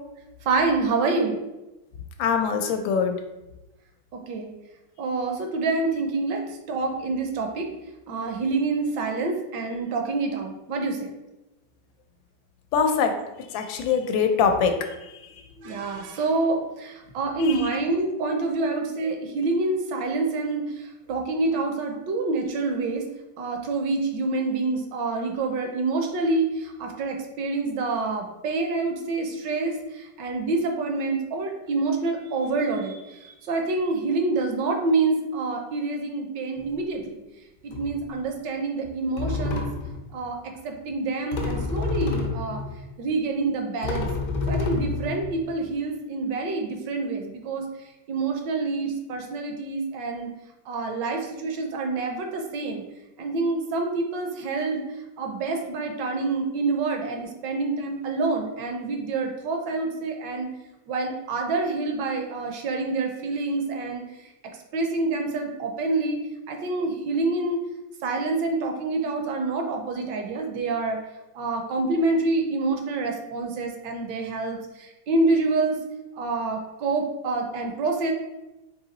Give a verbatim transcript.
Fine, how are you? I'm also good. Okay, uh, so today I'm thinking let's talk in this topic uh, healing in silence and talking it out. What do you say? Perfect. It's actually a great topic. Yeah, so uh, in my point of view, I would say healing in silence and talking it out are two natural ways uh, through which human beings uh, recover emotionally after experiencing the pain, I would say, stress and disappointment or emotional overloading. So I think healing does not mean uh, erasing pain immediately. It means understanding the emotions, uh, accepting them, and slowly uh, regaining the balance. So I think different people heals in very different ways because emotional needs, personalities, and uh, life situations are never the same. I think some people's held are best by turning inward and spending time alone and with their thoughts, I would say, and while other heal by uh, sharing their feelings and expressing themselves openly. I think healing in silence and talking it out are not opposite ideas. They are uh, complementary emotional responses, and they help individuals uh, cope uh, and process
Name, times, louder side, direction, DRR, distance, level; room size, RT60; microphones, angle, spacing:
voice 1, 0.5-1.4 4.1-4.5 5.0-7.7 8.1-11.1 15.6-20.6 21.1-23.1 23.4-37.2 37.6-39.7 40.1-40.4 40.6-42.6 43.0-44.1 44.5-47.6 48.1-50.3 50.7-52.8 53.2-54.8 55.2-60.5 60.9-64.0 64.7-66.2 66.5-67.6 68.0-71.0 71.3-75.8 76.2-78.1, right 3 dB, 75° right, 3 dB, 1.2 m, -27 dB
voice 2, 2.2-3.2 12.7-13.1 13.4-14.7 15.1-15.2 17.4-17.7, left 6 dB, 80° left, 5 dB, 1.3 m, -23 dB
sound 1, 36.6-36.8 37.7-38.1 38.8-38.9 39.2-40.0 41.3-42.8 43.4-43.5 43.8-45.7, left 3 dB, 60° left, 1.1 m, -29 dB
4.1 x 2.9 x 3.9 m, 0.99 s
omnidirectional pair, 2.1 m